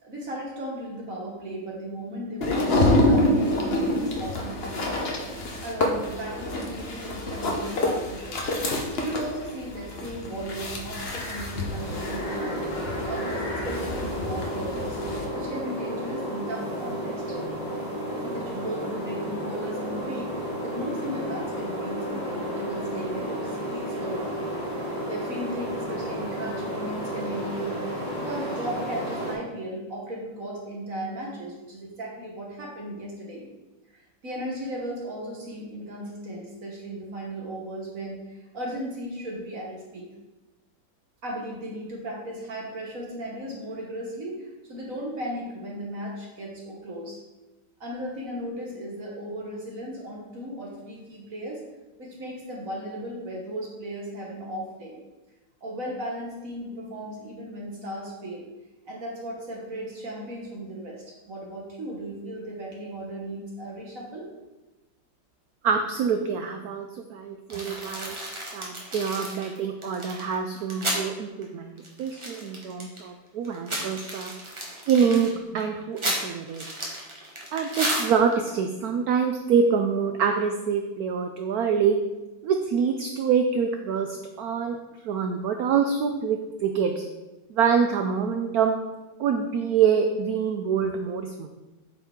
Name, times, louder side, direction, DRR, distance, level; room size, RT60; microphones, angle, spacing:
voice 1, 0.0-5.1 5.6-8.5 9.0-12.6 13.1-15.0 15.3-17.2 18.2-24.4 24.7-33.5 33.9-40.0 41.2-47.2 47.8-51.6 52.0-55.0 55.6-58.5 58.9-64.3, right 1 dB, 50° right, -2 dB, 1.5 m, -36 dB
sound 1, 2.4-15.2, left 1 dB, 45° left, 0.9 m, -27 dB
sound 2, 11.5-29.3, equal, 75° left, 3.2 m, -32 dB
voice 2, 65.6-68.2 68.5-71.7 72.0-74.3 74.9-76.6 77.5-82.0 82.4-84.8 85.0-87.0 87.5-88.8 89.2-91.5, right 6 dB, 75° right, 5 dB, 0.8 m, -25 dB
sound 3, 67.5-71.1 71.4-71.5 71.8-73.0 73.4-78.5, right 1 dB, 20° right, 0.9 m, -32 dB
8.1 x 4.4 x 3.7 m, 1.1 s
omnidirectional pair, 2.1 m